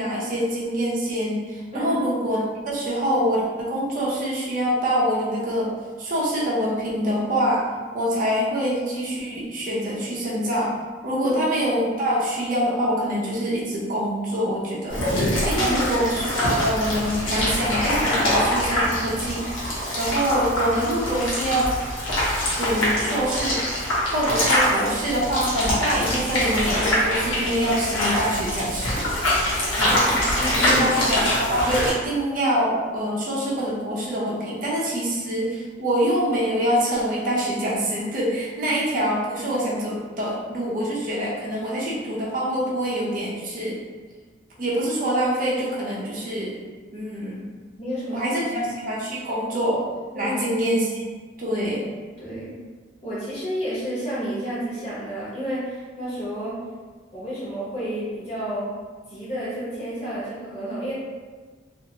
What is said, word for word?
哪一些经验先。然后如果那个时候我的工作是需要到我有那个硕士的文凭的话，我才会继续选择去深造。如果他没有到需要的话，我可能就是一直工作。我觉得，因为如果说呃，讲起来，因为我是生科技，然后我们如果是要读硕士或者是博士的话，很大一部分的原因就是因为要成为大学教师。我一定要呃硕士或者博士的文凭，但是其实我又没有要成为大学讲师的那一条，不是我想走的路。我就觉得可能我再去读的话，会不会有点就是，也不是说浪费，就可能就是嗯，你有什么？我还是比较喜欢去工作来经验些。对，对，我其实也是像你这样子想的，因为那时候我为什么会比较急的就签下了这个合同，因为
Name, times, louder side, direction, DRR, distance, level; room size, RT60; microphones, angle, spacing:
voice 1, 0.0-5.7 6.0-7.7 7.9-10.7 11.0-21.7 22.6-23.8 24.1-29.1 29.8-30.1 30.6-43.8 44.6-46.6 46.9-47.4 48.1-49.9 50.1-51.0 51.4-51.9, equal, 45° right, -5 dB, 0.6 m, -25 dB
sound 1, 14.9-31.9, left 1 dB, 90° left, 1.0 m, -24 dB
voice 2, 15.5-16.1 30.0-31.2 38.6-38.8 47.8-48.7 50.1-50.6 52.2-52.5 53.0-56.6 57.1-58.7 59.1-60.9, equal, 35° left, -8 dB, 1.0 m, -31 dB
2.6 x 2.5 x 2.8 m, 1.4 s
head